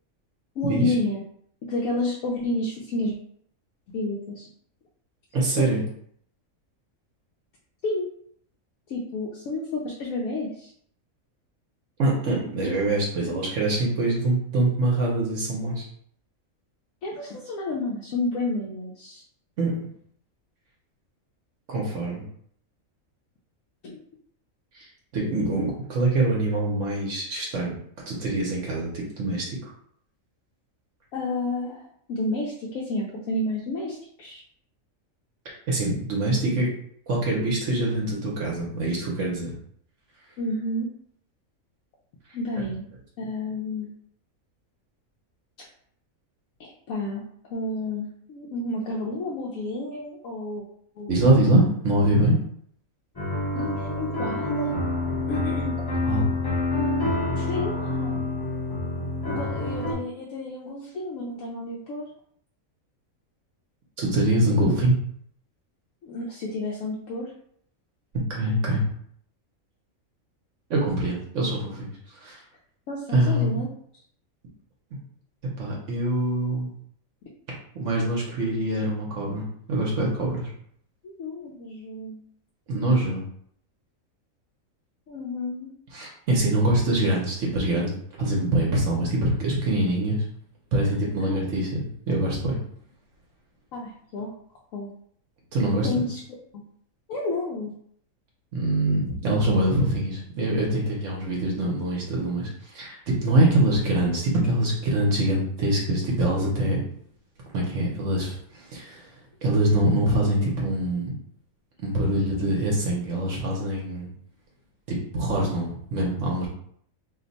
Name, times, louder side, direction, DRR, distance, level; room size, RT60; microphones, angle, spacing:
voice 1, 0.6-1.2 1.6-3.1 3.9-4.5 5.6-5.7 7.8-8.1 8.9-10.7 17.0-19.2 23.8-24.0 31.1-31.8 32.1-34.4 40.4-40.9 42.3-42.9 43.2-43.9 46.6-47.2 47.5-50.6 51.0-51.1 53.5-54.8 55.3-55.8 57.4-58.2 59.3-62.0 66.0-67.3 72.9-73.7 81.0-82.2 85.1-85.7 91.2-91.4 93.7-94.3 94.7-94.9 95.8-96.2 97.1-97.7, left 2 dB, 75° left, -3 dB, 1.0 m, -30 dB
voice 2, 5.3-5.8 12.0-15.9 19.6-19.7 21.7-22.2 24.7-27.7 28.1-29.6 35.7-36.7 37.1-39.5 51.1-52.4 56.1-56.3 64.0-65.0 68.1-68.9 70.7-72.4 73.1-73.6 74.9-75.0 75.4-76.7 77.7-80.5 82.7-83.2 85.9-87.9 88.2-90.2 90.7-92.6 95.5-95.9 98.5-106.8 107.5-109.1 109.4-111.1 111.8-114.1 114.9-116.5, right 1 dB, 65° right, -3 dB, 1.1 m, -24 dB
sound 1, 53.2-59.9, left 2 dB, 20° left, 0.8 m, -27 dB
2.8 x 2.1 x 3.9 m, 0.65 s
omnidirectional pair, 1.4 m